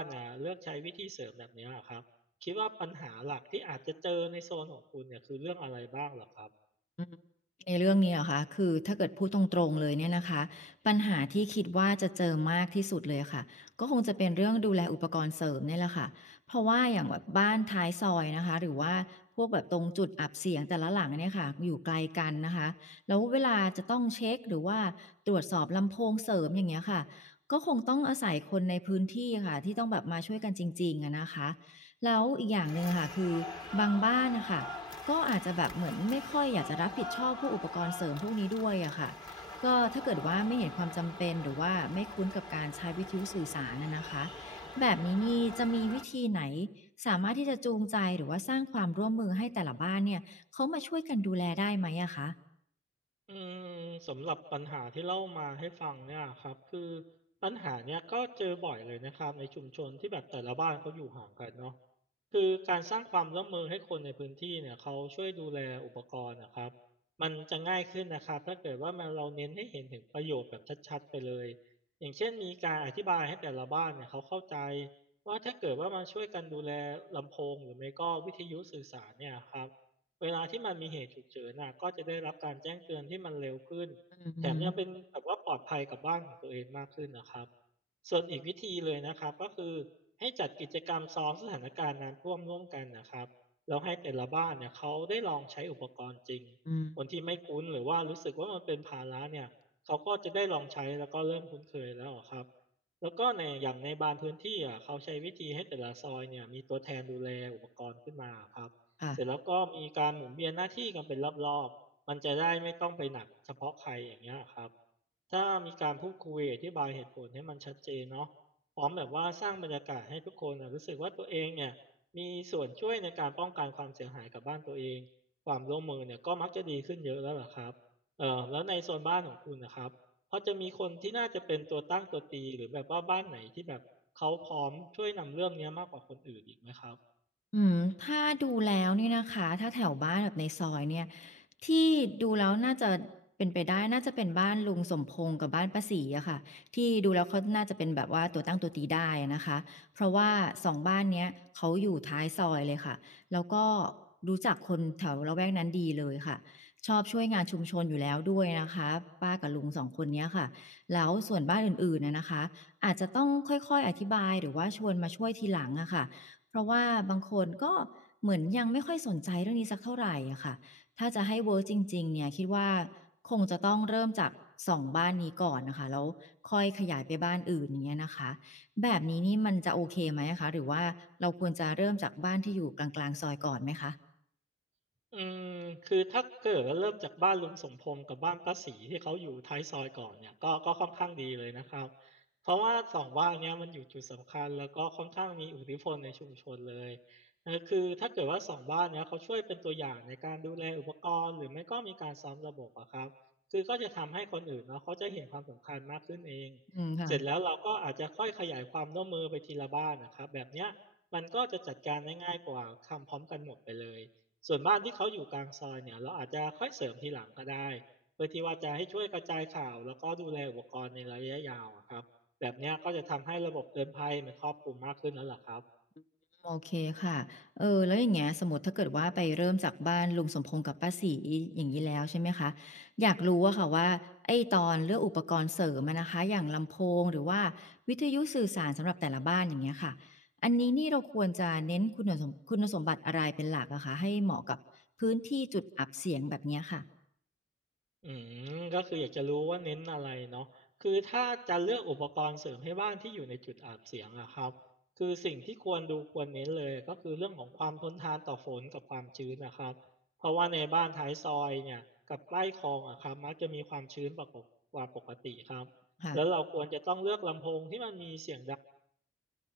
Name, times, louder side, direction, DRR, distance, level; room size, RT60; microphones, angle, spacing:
voice 1, 0.0-2.0 2.4-6.5 53.3-57.0 57.4-61.7 62.3-66.7 67.2-71.5 72.0-74.9 75.3-79.7 80.2-84.0 84.4-87.5 88.0-89.8 90.2-93.3 93.7-96.5 97.0-99.5 99.9-102.4 103.0-108.7 109.2-111.7 112.1-113.2 113.6-114.7 115.3-118.3 118.8-121.7 122.1-125.0 125.5-127.7 128.2-129.9 130.3-133.8 134.2-137.0 185.1-203.1 203.5-206.6 207.1-210.7 211.1-214.1 214.4-217.8 218.2-222.0 222.4-225.6 248.0-254.5 255.0-259.7 260.2-261.8 262.1-264.4 264.7-265.7 266.1-268.6, right 2 dB, 35° right, 7 dB, 1.1 m, -37 dB
voice 2, 7.7-33.4 33.7-34.7 35.1-46.7 47.0-52.3 84.2-84.7 96.7-96.9 109.0-109.2 137.5-143.1 143.4-153.9 154.2-167.9 168.2-172.9 173.2-174.3 174.6-176.1 176.4-180.9 181.2-184.0 206.7-207.2 226.4-234.0 234.3-239.9 240.4-244.6 245.0-246.8 266.0-266.2, left 1 dB, 40° left, 13 dB, 1.2 m, -31 dB
sound 1, 32.6-46.0, left 2 dB, 25° left, 2.4 m, -44 dB
29.5 x 27.0 x 5.9 m, 0.64 s
head